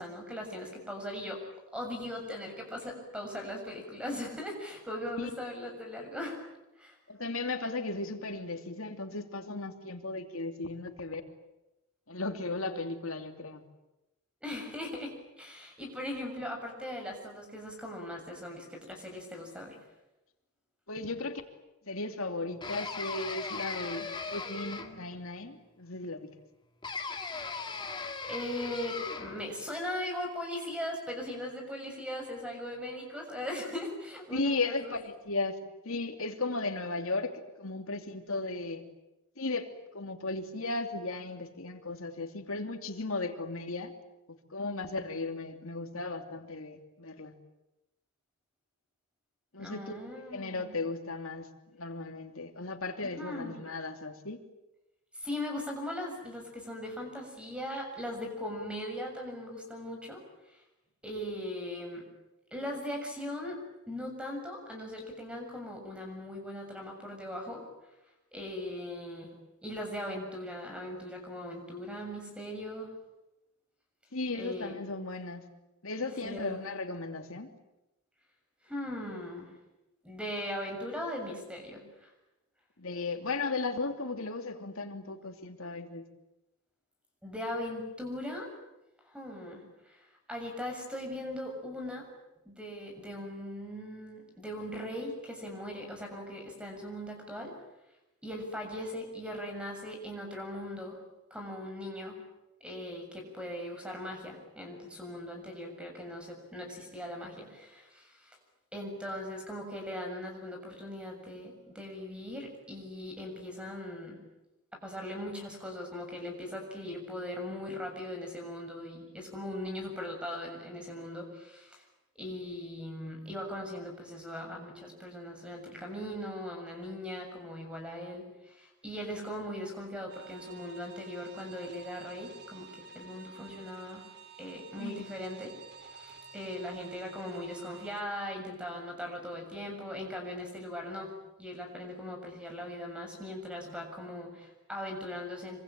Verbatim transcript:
¿no? Que las tienes que pausar y yo odio tener que pausa, pausar las películas. Como que me gusta verlas de largo. También me pasa que soy súper indecisa, entonces paso más tiempo de que decidiendo qué ver en lo que veo la película, yo creo. Y por ejemplo, aparte de las todas, que eso es como más de zombies, ¿qué otras series te gusta ver? Pues yo creo que series favoritas es la de Brooklyn Nine-Nine, no sé si la ubicas. Eh, me suena algo de policías, pero si no es de policías es algo de médicos. Sí, es de policías, sí, es como de Nueva York, como un precinto de, sí, de como policías y ya investigan cosas y así, pero es muchísimo de comedia. Uf, cómo me hace reír, me, me gustaba bastante ve- verla. No sé tú qué Ah. género te gusta más normalmente, o sea, aparte de esas Hmm. animadas o así. Sí, me gustan como las, las que son de fantasía, las de comedia también me gustan mucho. Eh, las de acción no tanto, a no ser que tengan como una muy buena trama por debajo. Eh, y las de aventura, aventura como aventura, misterio. Sí, esas también eh, son buenas. ¿De esas sí, tienes alguna recomendación? hmm, ¿de aventura o de misterio? De, bueno, de las dos como que luego se juntan un poco, siento a veces. De aventura, hmm, ahorita estoy viendo una de, de un, de un rey que se muere, o sea, como que está en su mundo actual y él fallece y renace en otro mundo como un niño eh, que puede usar magia en su mundo anterior, creo que no, se, no existía la magia. Entonces como que le dan una segunda oportunidad de, de vivir y empiezan a pasarle muchas cosas, como que él empieza a adquirir poder muy rápido en ese mundo y es como un niño superdotado en, en ese mundo y, y va conociendo pues eso a, a muchas personas durante el camino, a una niña como igual a él y él es como muy desconfiado porque en su mundo anterior cuando él era rey como que el mundo funcionaba eh, muy Sí. diferente. Eh, la gente era como muy desconfiada, intentaban matarlo todo el tiempo, en cambio en este lugar no, y él aprende como a apreciar la vida más mientras va como aventurándose en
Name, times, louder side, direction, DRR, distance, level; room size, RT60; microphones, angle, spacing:
voice 1, 0.0-1.4 1.7-6.4 6.8-7.0 14.4-19.8 28.2-34.9 49.6-50.8 53.0-53.8 55.1-60.2 60.5-60.6 61.0-62.1 62.5-63.6 63.9-67.6 68.3-73.0 74.3-74.8 76.2-76.7 78.6-79.5 80.0-82.1 87.2-88.5 89.0-92.1 92.5-97.6 98.2-101.0 101.3-102.2 102.6-108.4 108.7-114.2 114.7-121.8 122.2-134.1 134.4-135.5 135.8-141.1 141.4-145.6, left 1 dB, 5° right, 2 dB, 7.1 m, -39 dB
voice 2, 7.1-11.2 12.1-13.6 20.9-21.4 21.8-26.3 34.3-38.8 39.4-43.9 44.5-47.3 49.5-50.0 50.3-54.4 74.1-75.4 75.8-77.5 82.8-86.0 134.8-135.1, left 3 dB, 70° left, 6 dB, 2.9 m, -36 dB
sound 1, 22.6-25.2 26.8-29.5, left 4 dB, 20° left, 2.3 m, -38 dB
sound 2, 130.1-138.0, right 6 dB, 50° right, 3.3 m, -51 dB
27.0 x 25.0 x 8.9 m, 0.96 s
head